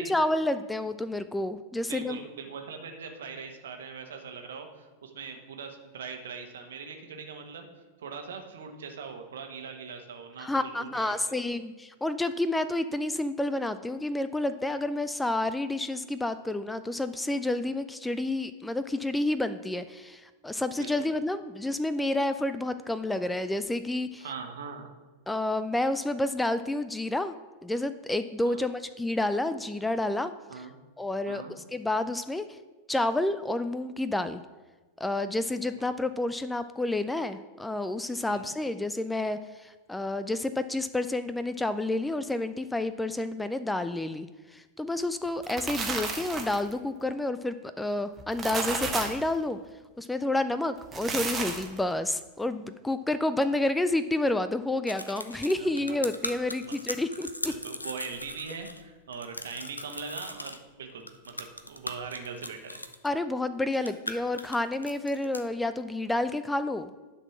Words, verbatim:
चावल लगते हैं वो तो मेरे को, जैसे ना। बिल्कुल बिल्कुल, ऐसा लगता है जैसे फ्राई राइस खा रहे हैं, वैसा सा लग रहा हो। उसमें पूरा ड्राई ड्राई सा, मेरे लिए खिचड़ी का मतलब थोड़ा सा फ्रूट जैसा हो, थोड़ा गीला गीला सा हो ना, हाँ बिल्कुल हाँ ड्राई। सेम। और जबकि मैं तो इतनी सिंपल बनाती हूँ कि मेरे को लगता है अगर मैं सारी डिशेस की बात करूँ ना तो सबसे जल्दी मैं खिचड़ी, मतलब खिचड़ी ही बनती है सबसे जल्दी, बिल्कुल। मतलब जिसमें मेरा एफर्ट बहुत कम लग रहा है। जैसे कि हाँ हाँ अ, मैं उसमें बस डालती हूँ जीरा, जैसे एक दो हाँ चम्मच घी डाला, जीरा डाला, हाँ और हाँ उसके बाद उसमें चावल और मूंग की दाल, अ, जैसे जितना प्रोपोर्शन आपको लेना है अ, उस हिसाब बिल्कुल। से। जैसे मैं अ, जैसे पच्चीस परसेंट मैंने चावल ले ली और सेवेंटी फाइव परसेंट मैंने दाल ले ली, तो बस उसको ऐसे ही धो के और डाल दो कुकर में, और फिर अ, अंदाजे से पानी डाल दो, उसमें थोड़ा नमक और थोड़ी हल्दी बस, और कुकर को बंद करके सीटी मरवा दो, हो गया काम भाई। ये होती है मेरी खिचड़ी। बिल्कुल वो हेल्दी भी है, और टाइम भी कम लगा, और बिल्कुल मतलब वो हर एंगल से बेटर है। अरे बहुत बढ़िया लगती है, और खाने में फिर या तो घी डाल के खा लो,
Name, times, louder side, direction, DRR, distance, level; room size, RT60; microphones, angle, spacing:
voice 1, 0.0-2.2 10.4-24.3 25.3-27.3 27.6-30.7 31.0-32.6 32.9-34.4 35.0-49.6 50.0-57.5 63.0-66.9, left 2 dB, 5° left, 12 dB, 0.3 m, -29 dB
voice 2, 1.9-11.4 20.7-20.9 24.2-24.9 28.4-28.6 30.5-30.7 31.3-31.5 35.7-35.9 38.3-38.6 55.6-56.0 56.6-56.7 57.4-62.8, right 5 dB, 65° right, 5 dB, 1.2 m, -41 dB
sound 1, 45.3-46.7 48.2-49.3 50.8-51.8, right 4 dB, 20° right, 1.2 m, -32 dB
sound 2, 54.9-58.8 59.1-60.6 61.1-63.1 63.6-65.4, left 1 dB, 85° left, 0.5 m, -38 dB
10.5 x 4.2 x 5.7 m, 1.3 s
figure-of-eight pair, 90°, 0 cm